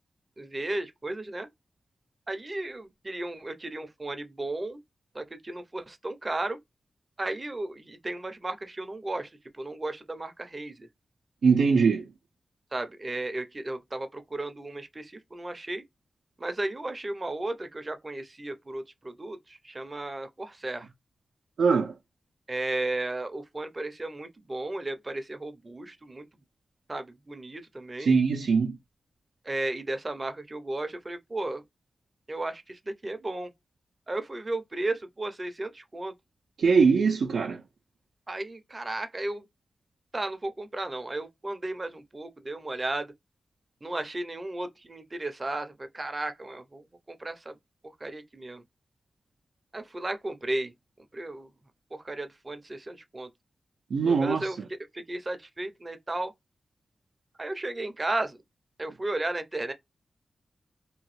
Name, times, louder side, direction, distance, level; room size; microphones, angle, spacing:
voice 1, 0.4-1.5 2.3-4.8 5.1-6.6 7.2-9.3 9.6-10.9 12.7-15.8 16.4-20.9 22.5-26.2 26.9-28.1 29.4-31.6 32.3-33.5 34.1-36.1 38.3-39.5 40.1-43.1 43.8-47.6 48.0-48.6 49.7-50.7 51.1-51.5 51.9-53.3 54.0-56.3 57.4-58.4 58.8-59.7, right 2 dB, 30° right, 0.6 m, -34 dB
voice 2, 11.4-12.0 21.6-21.9 28.0-28.8 36.6-37.6 53.9-54.5, right 5 dB, 85° right, 0.4 m, -22 dB
2.8 x 2.2 x 3.1 m
cardioid pair, 80°, 0 cm